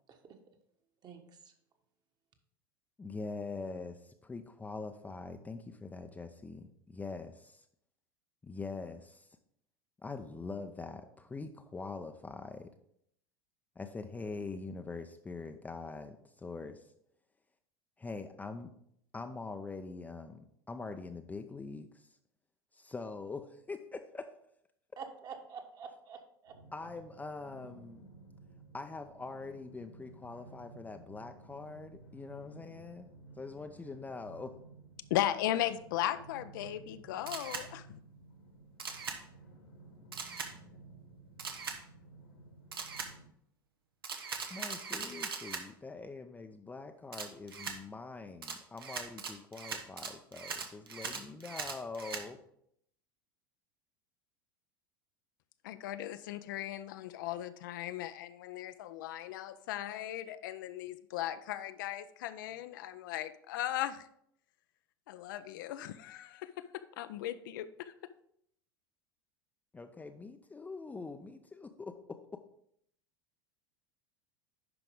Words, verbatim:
Thanks. Yes, pre-qualified. Thank you for that, Jessie. Yes, yes. I love that. Pre-qualified. I said, hey, universe, spirit, God, source. Hey, I'm I'm already um I'm already in the big leagues. So I'm um I have already been pre-qualified for that black card, you know what I'm saying? So I just want you to know. That Amex Black Card, baby, go. No, seriously, that Amex Black Card is mine. I'm already pre-qualified, so just let me know. I go to the Centurion Lounge all the time, and when there's a line outside and then these black card guys come in, I'm like, oh, I love you. I'm with you. Okay, me too. Me too.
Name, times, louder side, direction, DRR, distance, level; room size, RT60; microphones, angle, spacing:
voice 1, 1.0-1.5 25.0-26.5, right 6 dB, 35° right, 4 dB, 1.3 m, -47 dB
voice 2, 3.0-7.7 8.4-9.4 10.0-12.7 13.8-16.9 18.0-18.7 19.1-22.2 22.7-24.3 26.7-28.1 28.7-34.5 44.1-52.4 69.7-71.9, left 3 dB, 15° left, 6 dB, 0.5 m, -44 dB
sound 1, 26.5-43.3, right 2 dB, 80° left, 1.8 m, -55 dB
voice 3, 35.1-38.0 55.6-64.1 65.1-67.9, left 13 dB, 60° left, 12 dB, 0.5 m, -37 dB
Camera, 37.3-37.7 38.8-39.2 40.1-40.5 41.4-41.8 42.7-43.1 44.0-45.6 47.1-47.8 48.4-52.2, right 5 dB, 75° right, 0.9 m, -40 dB
11.0 x 4.9 x 3.6 m, 0.70 s
figure-of-eight pair, 80°, 12 cm